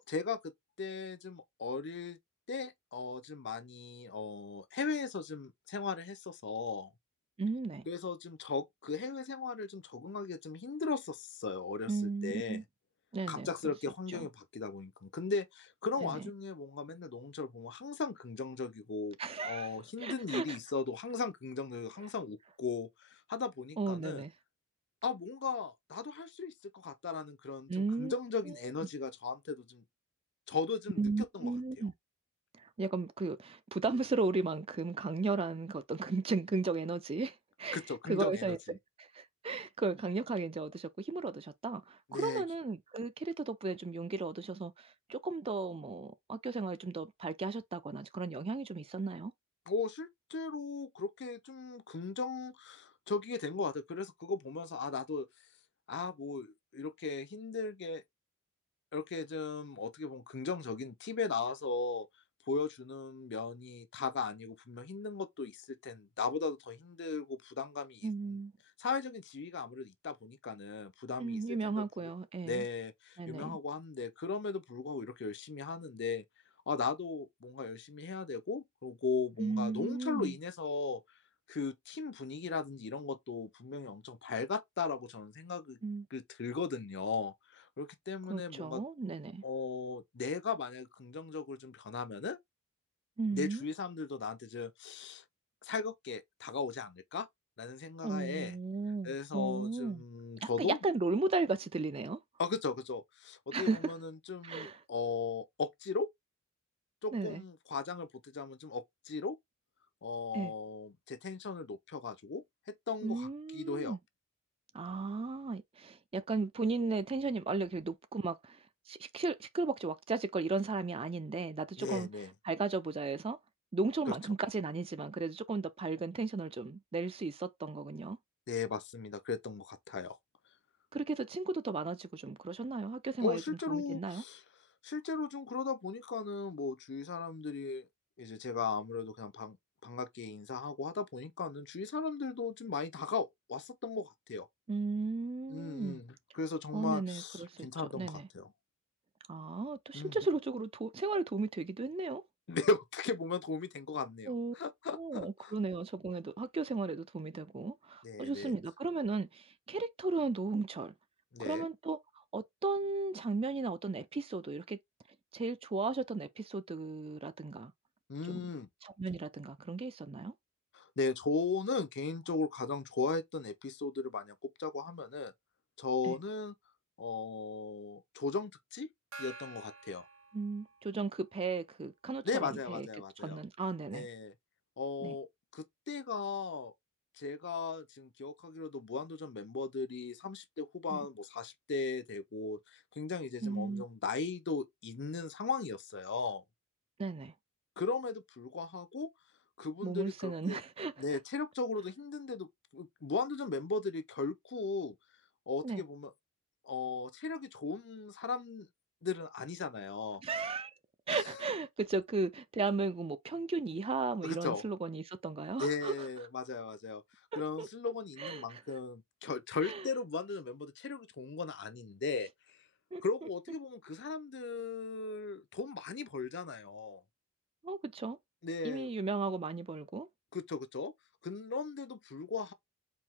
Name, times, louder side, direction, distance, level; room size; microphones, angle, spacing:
voice 1, 0.1-0.5 0.8-2.2 2.5-6.9 7.9-12.6 13.3-19.2 19.4-24.2 25.0-29.8 30.5-31.5 37.7-38.8 42.1-42.4 49.7-55.3 55.9-58.0 58.9-62.1 62.5-68.1 68.8-71.4 71.7-72.1 72.4-76.2 76.7-81.0 81.5-85.8 86.1-88.8 89.4-92.4 93.3-95.2 95.6-97.3 97.6-98.5 99.0-100.8 102.4-106.1 107.0-109.4 110.0-113.3 113.5-113.9 121.8-122.3 124.1-124.2 128.5-130.2 133.2-134.4 134.8-137.9 138.2-139.6 139.8-144.5 145.5-146.0 146.3-148.5 149.9-150.2 152.5-155.5 158.0-158.5 161.3-161.7 168.1-168.7 170.7-175.3 175.8-176.5 177.0-178.9 179.2-180.1 182.2-183.4 183.9-184.3 184.8-185.3 185.5-186.7 187.2-196.4 197.8-199.1 199.6-200.6 201.0-204.9 205.5-206.1 206.6-208.7 209.0-210.2 211.1-211.5 214.2-214.6 215.6-217.0 217.4-222.3 223.0-227.0 228.4-228.9 230.3-230.9 231.2-232.5, left 4 dB, 50° left, 0.5 m, -37 dB
voice 2, 7.4-7.9 11.9-12.6 13.1-13.7 14.1-14.3 16.0-16.2 19.2-19.7 20.0-20.6 23.8-24.3 27.7-28.1 31.0-31.9 32.6-38.6 39.0-49.3 68.0-68.5 71.2-72.6 73.2-73.6 79.4-80.4 85.8-86.1 88.3-89.4 93.2-93.6 98.0-100.0 100.4-102.2 103.5-103.9 104.4-104.8 107.1-107.4 110.3-110.5 113.0-114.0 114.7-122.1 122.4-123.4 123.7-128.2 130.9-133.4 133.7-134.2 144.7-146.0 146.7-147.7 147.9-148.3 149.3-152.2 154.3-154.5 155.0-160.9 161.4-162.0 162.3-164.8 165.3-167.7 168.3-168.5 168.8-170.3 176.0-176.2 180.3-182.9 183.2-184.1 185.0-185.2 190.9-191.1 193.4-193.8 197.0-197.3 199.8-200.9 205.6-205.8 210.2-210.7 211.1-216.1 217.3-217.7 218.2-218.6 219.6-219.9 222.9-223.0 227.6-228.2 228.6-230.1, right 3 dB, 25° right, 0.4 m, -35 dB
Gong, 179.1-181.1, right 3 dB, 65° right, 1.1 m, -50 dB
4.5 x 2.7 x 3.5 m
head